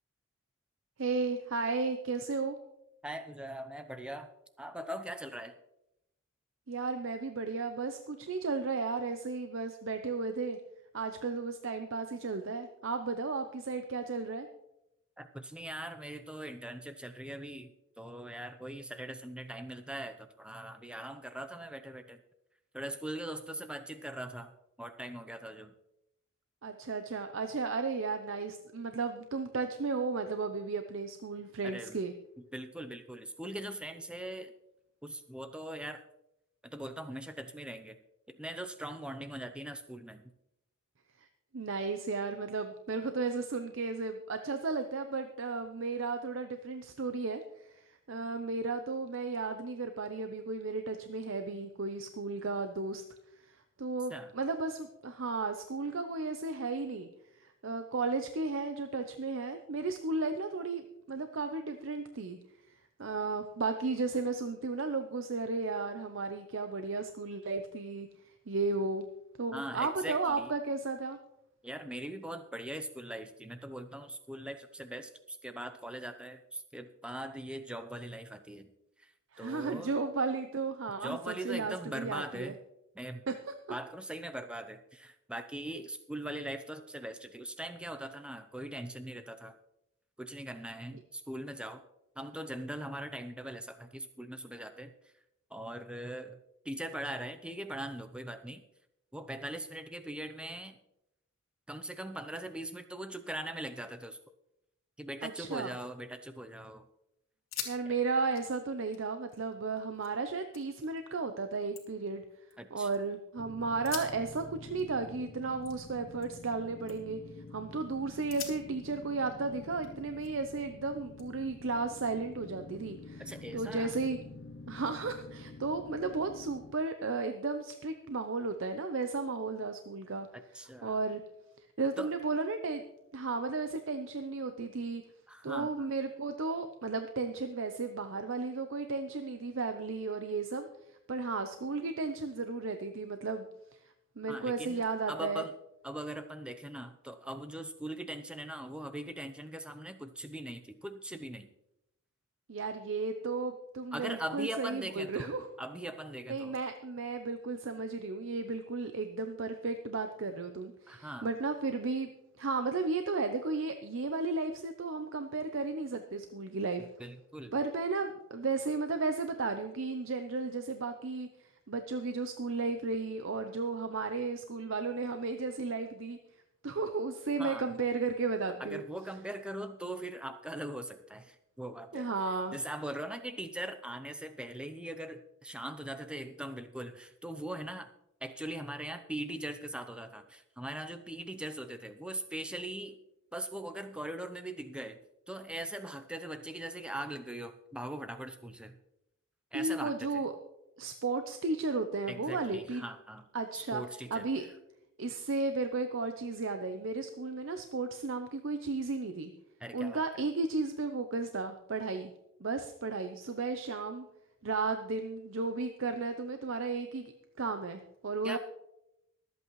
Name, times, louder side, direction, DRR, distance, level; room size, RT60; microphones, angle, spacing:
voice 1, 1.0-2.6 6.7-10.6 10.9-14.5 26.6-32.1 41.5-53.0 53.5-57.1 57.4-62.4 63.0-68.1 68.5-69.0 69.4-71.2 79.3-82.5 83.3-83.4 90.9-91.0 105.2-105.7 107.7-112.2 112.7-117.2 117.5-124.2 124.7-130.3 130.8-131.2 131.8-132.8 133.1-135.0 135.4-140.7 141.1-143.4 144.2-145.4 152.5-155.5 156.3-162.1 162.4-166.8 167.5-171.3 171.7-176.2 176.6-178.8 181.9-182.6 199.5-200.3 200.8-202.8 203.3-203.8 204.1-204.5 205.0-209.3 209.7-212.1 212.4-214.1 214.4-217.1 217.4-218.4, right 4 dB, 65° right, 8 dB, 0.7 m, -34 dB
voice 2, 3.0-4.3 4.6-5.6 15.2-17.7 18.0-22.2 22.7-24.5 24.8-25.7 31.6-32.0 32.5-34.5 35.0-36.0 36.6-38.0 38.3-40.2 54.1-54.3 69.5-70.5 71.6-78.7 79.0-79.1 79.4-79.9 81.0-82.6 82.9-83.3 83.7-89.6 90.2-91.8 92.2-94.9 95.5-96.4 96.6-98.6 99.1-100.8 101.7-104.2 105.0-106.8 107.9-108.0 112.6-112.9 123.2-123.9 130.3-131.0 132.0-132.1 135.3-135.9 144.3-145.5 145.8-151.5 153.9-155.3 155.6-156.6 160.9-161.3 166.8-167.5 177.4-177.7 178.6-182.1 182.5-187.9 188.2-193.0 193.3-195.0 195.3-198.7 199.5-200.2 202.1-203.3 203.7-204.2 209.6-210.0 218.2-218.4, right 1 dB, 5° right, 9 dB, 0.6 m, -41 dB
sound 1, 105.7-106.5 106.9-107.0 107.3-107.8 108.1-110.1 110.5-111.0 111.5-113.0 113.7-116.5 116.8-117.2 117.7-117.8 118.3-120.5 121.2-122.3, left 9 dB, 70° left, 2.2 m, -47 dB
sound 2, 113.4-126.7, left 3 dB, 55° left, 0.7 m, -48 dB
23.5 x 8.3 x 3.1 m, 0.85 s
head